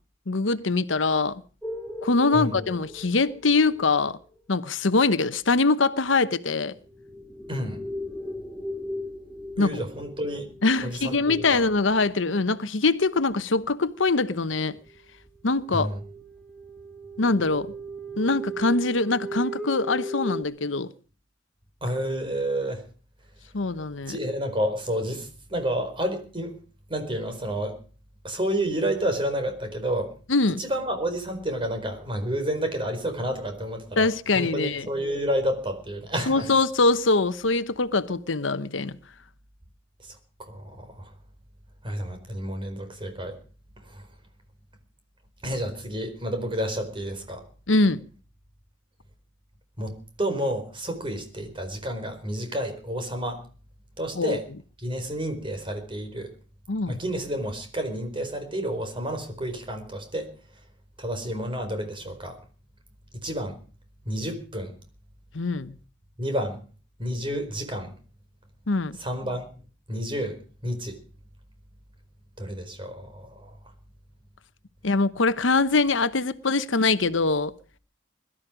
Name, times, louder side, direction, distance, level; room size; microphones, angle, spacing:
voice 1, 0.3-1.4 2.0-4.2 4.5-6.7 9.6-9.8 10.6-14.8 15.4-15.9 17.2-17.7 18.2-20.9 23.5-24.2 30.3-30.6 34.0-34.9 36.3-38.9 47.7-48.0 54.1-54.4 56.7-57.0 65.3-65.7 68.7-69.0 74.8-77.5, left 3 dB, 80° left, 1.0 m, -23 dB
sound 1, 1.6-4.0 6.9-12.5 13.3-13.4 13.7-13.9 14.5-14.6 14.8-15.0 15.2-20.4, right 1 dB, ahead, 1.6 m, -37 dB
voice 2, 7.5-7.8 9.6-10.5 10.8-11.6 15.7-16.0 21.8-22.8 24.1-26.5 26.9-27.8 28.2-30.1 30.5-34.1 34.3-36.5 40.0-41.1 41.8-43.3 43.8-44.0 45.4-47.4 49.8-53.4 54.0-54.4 54.8-56.3 56.9-60.3 61.0-62.4 63.1-63.6 64.0-64.7 66.2-66.6 67.0-67.9 69.0-69.5 69.9-71.0 72.4-73.5, equal, 30° right, 4.6 m, -30 dB
21.5 x 12.5 x 5.1 m
head